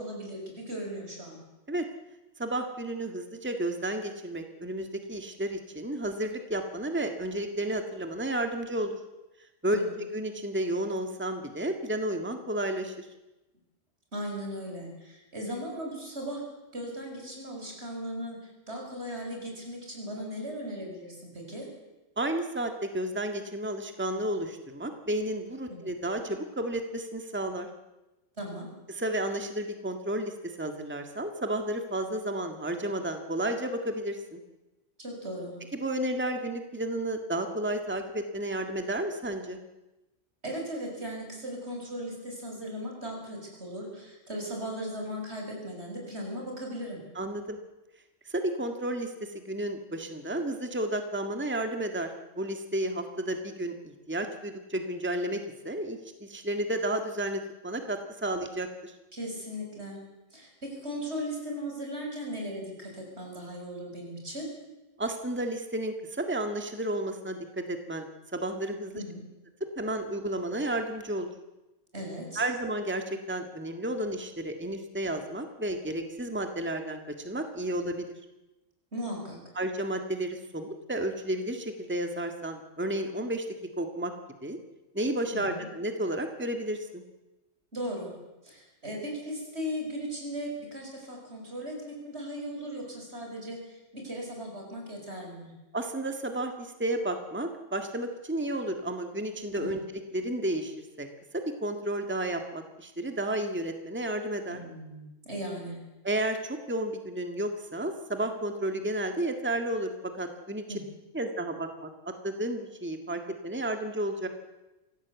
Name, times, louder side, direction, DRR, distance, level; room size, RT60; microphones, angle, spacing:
voice 1, 0.0-1.4 9.7-10.0 14.1-16.4 16.7-21.7 25.7-25.8 28.4-28.7 35.0-35.6 40.4-47.0 59.1-60.0 60.3-64.5 68.9-69.2 71.9-72.4 78.9-79.4 85.3-85.7 87.7-88.1 88.4-95.5 99.6-99.7 104.5-105.8 110.7-110.8, equal, 60° right, 0 dB, 7.0 m, -37 dB
voice 2, 2.4-9.0 9.6-13.1 22.2-27.7 28.9-34.4 35.7-39.6 47.2-47.6 48.3-58.9 65.0-68.1 68.3-69.0 69.6-71.3 72.4-78.1 79.6-83.5 83.8-84.1 84.4-84.6 84.9-87.0 95.7-101.1 101.3-104.6 106.0-110.8 111.1-114.3, right 1 dB, 10° right, 5 dB, 1.8 m, -32 dB
25.0 x 16.5 x 8.3 m, 1.0 s
omnidirectional pair, 1.3 m